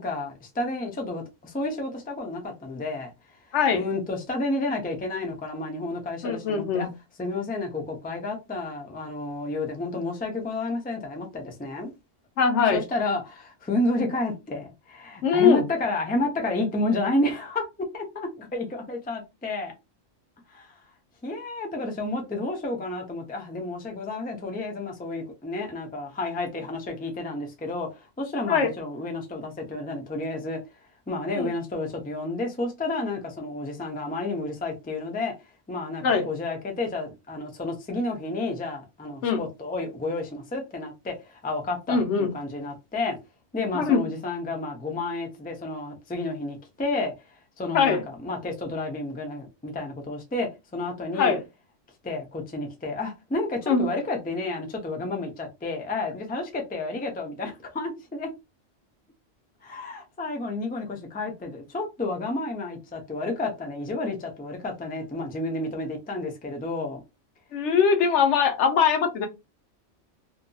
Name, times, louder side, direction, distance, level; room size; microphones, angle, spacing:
voice 1, 0.0-3.1 3.7-6.9 7.2-11.9 12.7-17.7 17.9-19.7 20.5-20.7 21.2-30.6 31.1-35.3 35.7-43.2 43.5-47.1 47.6-51.3 52.0-58.3 59.6-67.0, left 2 dB, 10° left, 0.4 m, -31 dB
voice 2, 6.2-6.9 12.4-12.8 15.2-15.6 28.5-28.7 31.3-31.5 36.0-36.2 39.2-39.4 41.9-42.3 43.7-44.1 47.7-48.0 51.2-51.4 53.7-53.9 67.5-69.3, left 6 dB, 75° left, 0.9 m, -22 dB
2.7 x 2.6 x 2.3 m
omnidirectional pair, 1.2 m